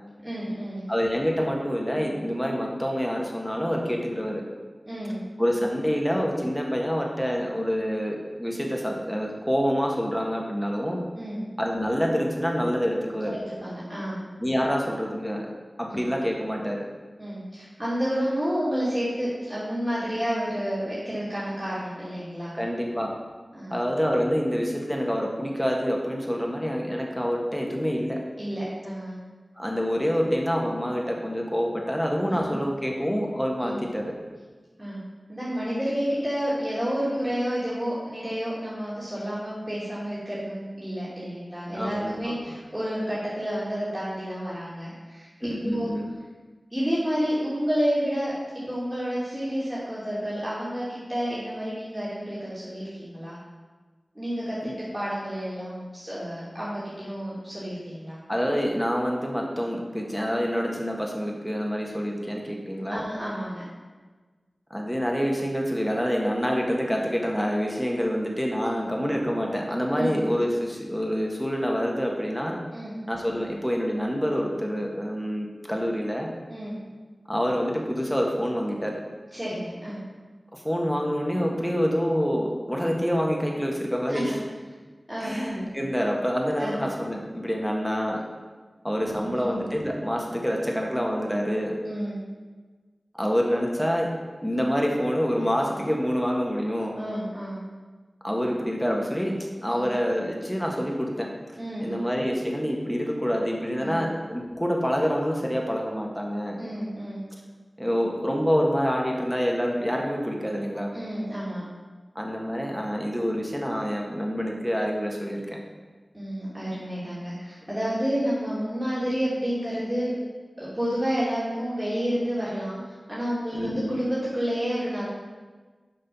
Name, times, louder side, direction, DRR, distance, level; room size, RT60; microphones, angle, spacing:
voice 1, 0.2-0.8 4.9-5.2 11.1-11.4 13.2-14.2 15.9-16.0 17.2-22.5 23.5-23.8 28.4-29.2 32.3-32.6 33.6-33.8 34.8-35.0 35.3-45.3 45.6-45.9 46.7-48.3 48.7-53.4 54.1-58.2 62.9-63.6 68.8-68.9 69.9-70.2 72.7-73.0 76.5-76.8 79.3-80.0 84.1-84.4 85.1-85.4 86.6-86.8 89.0-89.6 91.8-92.2 97.0-97.6 99.7-99.9 101.6-101.9 103.8-104.0 106.6-107.3 110.9-111.6 116.1-120.1 120.6-125.0, equal, 20° right, -11 dB, 2.6 m, -30 dB
voice 2, 0.9-4.4 5.4-11.0 11.6-13.4 14.4-15.5 15.8-16.8 22.5-23.1 23.7-28.2 29.6-34.1 41.7-42.5 45.4-46.0 54.6-54.7 58.3-63.1 64.7-72.6 73.1-76.3 77.3-78.9 80.5-84.4 85.2-88.2 88.8-91.7 93.1-94.1 94.4-97.0 98.2-99.3 99.6-101.3 101.8-106.6 107.8-110.9 112.1-115.6 123.5-123.9, equal, ahead, -1 dB, 1.5 m, -27 dB
6.5 x 5.4 x 5.5 m, 1.4 s
wide cardioid pair, 50°, 0 cm